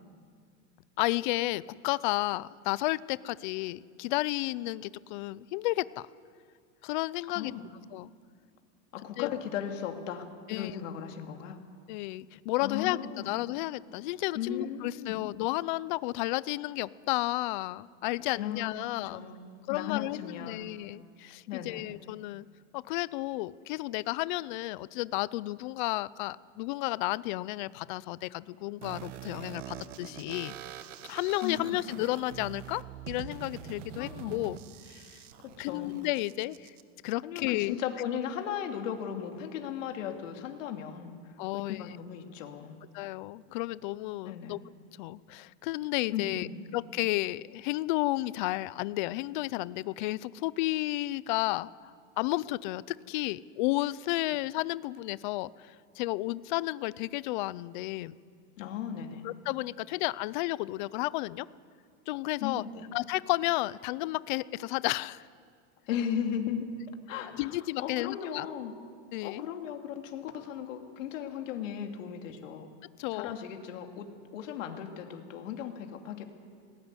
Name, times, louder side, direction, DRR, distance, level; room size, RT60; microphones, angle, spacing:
voice 1, 1.0-6.1 6.8-7.5 7.9-8.1 9.2-9.3 10.5-10.7 11.9-19.2 19.7-22.4 22.7-30.5 31.1-34.6 34.9-35.1 35.6-36.7 37.0-37.8 41.4-41.8 42.9-44.6 45.0-51.7 52.2-58.2 59.2-61.5 62.1-62.6 62.9-65.3 67.3-68.5 69.1-69.4 73.0-73.3, left 19 dB, 40° left, 19 dB, 0.5 m, -32 dB
voice 2, 7.3-7.7 8.9-11.6 12.6-13.3 14.3-15.2 18.4-18.7 19.0-20.7 21.5-21.9 31.4-31.8 34.0-34.4 35.4-35.9 37.2-41.2 41.7-42.8 44.3-44.6 46.1-46.5 58.6-59.3 62.4-62.9 65.9-66.7 67.1-67.5 67.8-68.7 69.2-72.7 73.1-76.2, left 8 dB, 85° left, 4 dB, 2.7 m, -36 dB
sound 1, 28.8-36.8, right 10 dB, 75° right, 1.5 m, -45 dB
sound 2, 30.0-31.0, left 7 dB, 70° left, 4.8 m, -59 dB
19.0 x 18.5 x 9.7 m, 2.1 s
supercardioid pair, 170°, 37 cm